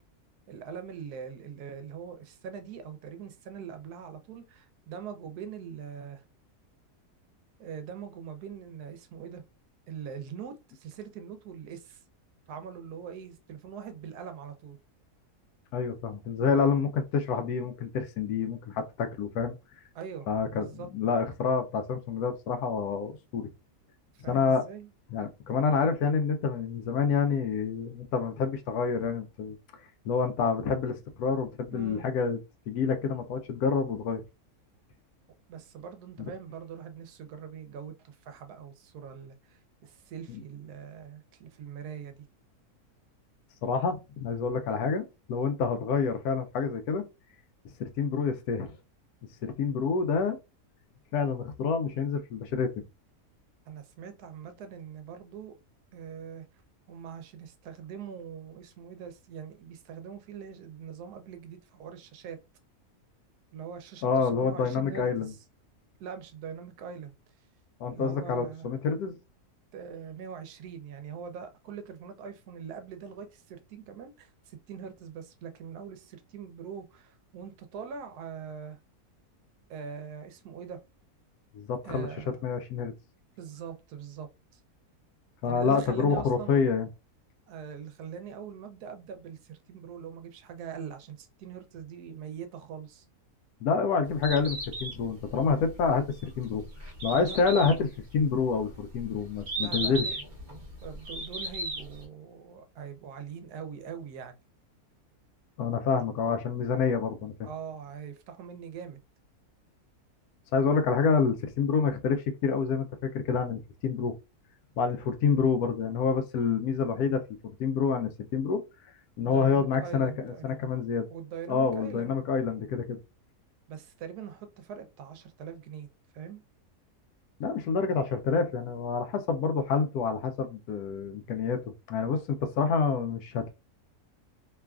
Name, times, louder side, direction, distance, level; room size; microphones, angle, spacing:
voice 1, 0.5-6.2 7.6-9.4 9.9-12.0 12.5-14.8 19.9-20.9 24.1-24.9 31.7-32.1 35.5-42.2 53.7-55.6 55.9-56.5 56.9-62.4 63.5-65.4 66.0-67.1 67.9-68.7 69.7-78.8 79.7-80.8 81.8-82.5 83.4-84.3 85.5-86.7 87.5-93.1 97.0-97.6 99.6-100.1 100.8-104.4 107.4-109.0 119.2-120.7 121.1-122.2 123.7-125.9 126.1-126.4, right 7 dB, 90° right, 1.1 m, -42 dB
voice 2, 15.7-19.6 20.3-23.5 24.3-24.6 25.1-29.6 30.0-32.4 32.7-34.2 40.3-40.4 43.6-45.0 45.3-47.0 47.8-48.8 49.4-50.4 51.1-52.7 64.0-65.3 67.8-69.1 81.5-82.1 82.4-82.9 85.4-86.9 93.6-96.6 97.0-100.1 105.6-107.5 110.5-114.2 114.8-118.6 119.2-121.1 121.5-123.0 127.4-133.5, left 5 dB, 80° left, 1.1 m, -28 dB
Bird, 94.0-102.0, right 1 dB, 40° right, 0.8 m, -37 dB
3.1 x 2.3 x 2.3 m
omnidirectional pair, 1.6 m